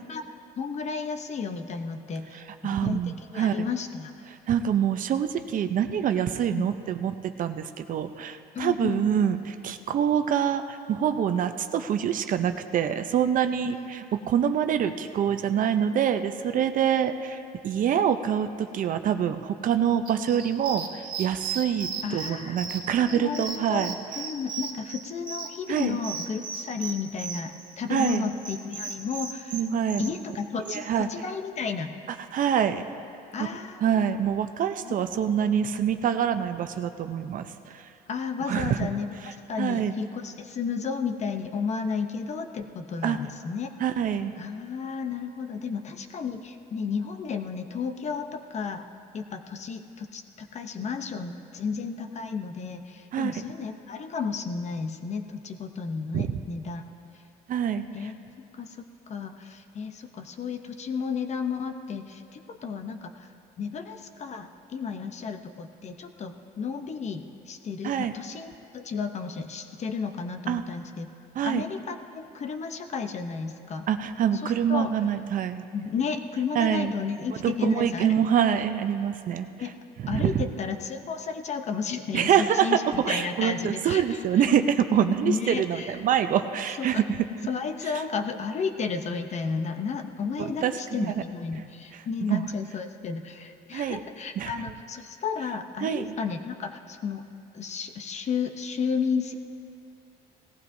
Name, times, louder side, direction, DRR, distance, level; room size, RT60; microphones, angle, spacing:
voice 1, 0.0-3.0 3.3-4.1 6.5-6.7 8.5-9.0 13.6-13.7 22.0-22.6 22.9-29.6 30.0-31.9 33.3-33.8 34.8-35.1 38.1-43.7 44.4-48.8 49.1-56.8 57.9-58.2 58.5-63.3 63.6-71.1 71.4-73.9 74.4-74.9 75.7-78.1 79.6-79.7 80.1-84.5 85.2-86.0 86.8-87.0 87.5-97.2 97.5-99.3, left 5 dB, 40° left, 7 dB, 0.8 m, -33 dB
voice 2, 2.3-3.6 4.5-23.9 25.7-26.0 27.9-28.3 29.5-30.1 30.7-31.1 32.3-32.8 33.4-33.5 33.8-37.9 38.5-38.9 39.6-39.9 43.0-43.2 43.8-44.3 53.1-53.3 56.1-56.3 57.5-58.1 67.8-68.1 70.5-70.6 71.4-71.6 73.9-75.6 76.5-76.9 77.3-79.5 80.0-80.4 82.1-82.8 83.0-87.3 90.4-91.1 92.3-92.4 93.7-94.0 94.4-94.5 95.8-96.1, right 8 dB, 55° right, 8 dB, 0.6 m, -25 dB
sound 1, 20.1-30.8, right 5 dB, 25° right, 1.8 m, -36 dB
18.5 x 14.5 x 2.7 m, 2.6 s
cardioid pair, 110°, 17 cm